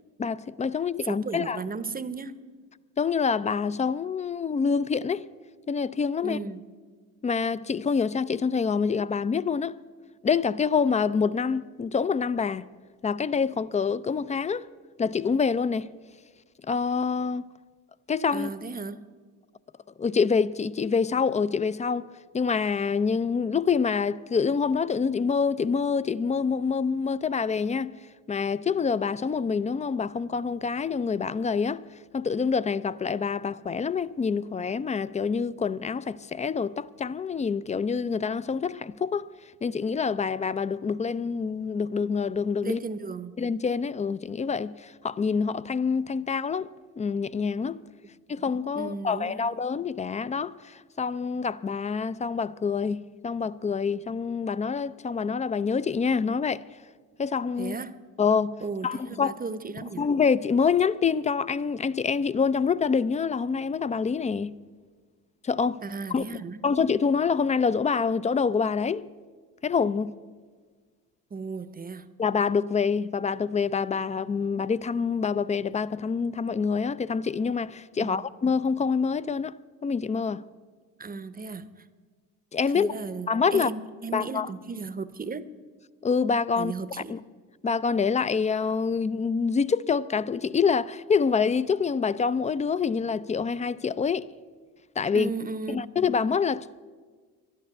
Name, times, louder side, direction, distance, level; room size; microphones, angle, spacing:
voice 1, 0.2-1.6 3.0-5.3 5.7-6.4 7.2-9.8 10.2-12.7 13.0-14.7 15.0-15.9 16.7-17.5 18.1-18.5 20.0-22.1 22.3-27.9 28.3-31.8 32.1-39.3 39.6-42.8 43.4-47.8 48.3-56.6 57.2-57.7 58.2-58.5 58.8-59.3 60.0-64.5 65.4-65.8 66.1-66.4 66.6-69.1 69.6-70.1 72.2-79.6 79.8-80.4 82.5-82.9 83.3-83.7 84.1-84.5 86.0-86.7 87.1-87.2 87.6-94.3 95.0-95.3 95.7-96.8, left 5 dB, 20° left, 0.3 m, -26 dB
voice 2, 1.0-2.4 6.2-6.7 18.3-19.1 42.6-43.3 48.7-49.5 57.6-58.0 58.6-60.1 65.8-66.6 71.3-72.2 78.0-78.3 81.0-81.9 82.7-85.5 86.5-87.1 95.1-95.9, right 4 dB, 20° right, 0.7 m, -35 dB
11.5 x 11.0 x 7.9 m
supercardioid pair, 65°, 39 cm